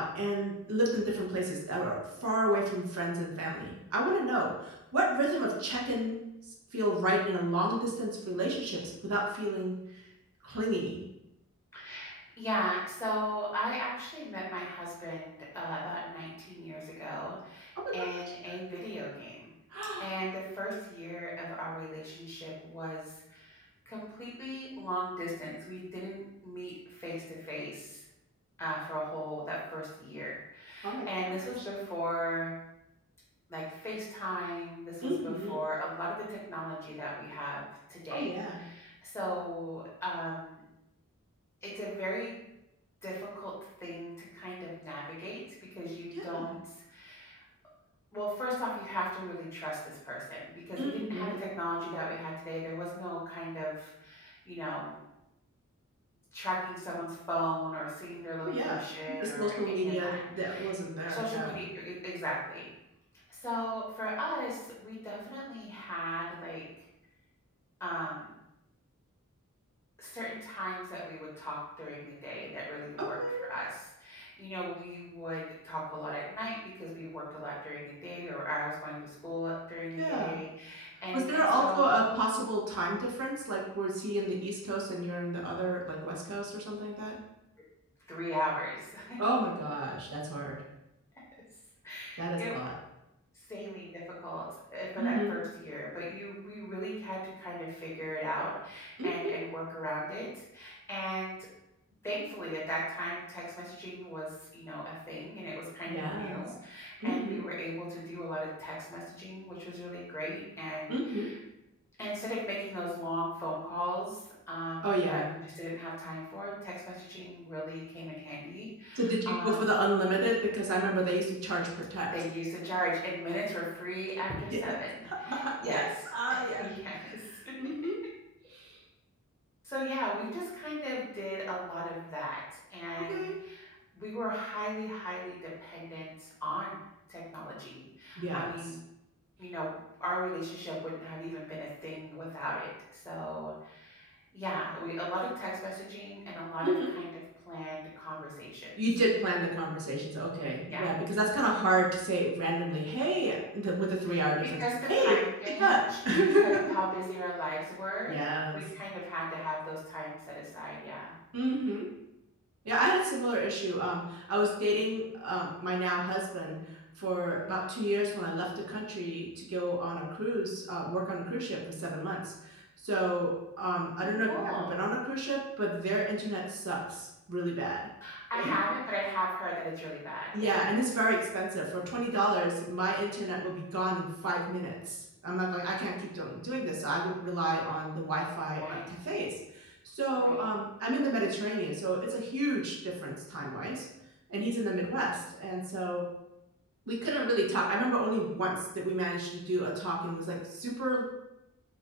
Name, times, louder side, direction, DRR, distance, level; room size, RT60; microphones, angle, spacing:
voice 1, 0.0-6.2 6.7-10.0 10.4-11.0 17.8-18.2 19.7-20.1 30.8-31.1 35.0-35.6 38.1-38.6 46.1-46.5 50.8-51.3 58.4-58.8 59.2-61.5 73.0-73.4 79.9-80.4 81.1-87.2 89.2-90.6 92.2-92.7 95.0-95.3 99.0-99.3 105.9-106.4 107.0-107.4 110.9-111.3 114.8-115.3 119.0-122.1 124.5-124.7 125.3-126.7 127.6-128.0 128.5-128.8 133.1-133.3 138.2-138.5 146.6-146.9 148.8-154.4 154.9-155.2 155.6-155.8 156.0-156.7 158.1-158.6 161.3-161.9 162.6-177.8 178.3-178.5 180.3-185.0 185.2-193.9 194.3-196.0 196.9-201.0, right 1 dB, 80° right, -2 dB, 0.9 m, -31 dB
voice 2, 11.7-19.5 20.0-28.0 28.6-32.5 33.5-40.6 41.6-42.4 43.0-43.5 43.8-45.4 45.7-47.5 48.1-55.0 56.3-60.7 61.0-62.7 63.3-66.9 67.8-68.3 70.0-73.2 73.5-81.9 88.1-89.2 91.8-92.5 93.3-94.5 94.7-101.4 102.0-111.4 112.0-114.2 114.5-119.7 122.1-125.8 126.3-127.5 129.6-136.8 137.1-138.8 139.4-139.7 140.0-148.7 150.6-150.9 154.1-154.2 154.6-158.2 158.5-161.1 167.3-167.8 174.0-174.8 178.0-180.7 188.5-188.9 190.2-190.4, equal, 10° left, -6 dB, 1.0 m, -38 dB
4.0 x 2.4 x 2.9 m, 0.86 s
head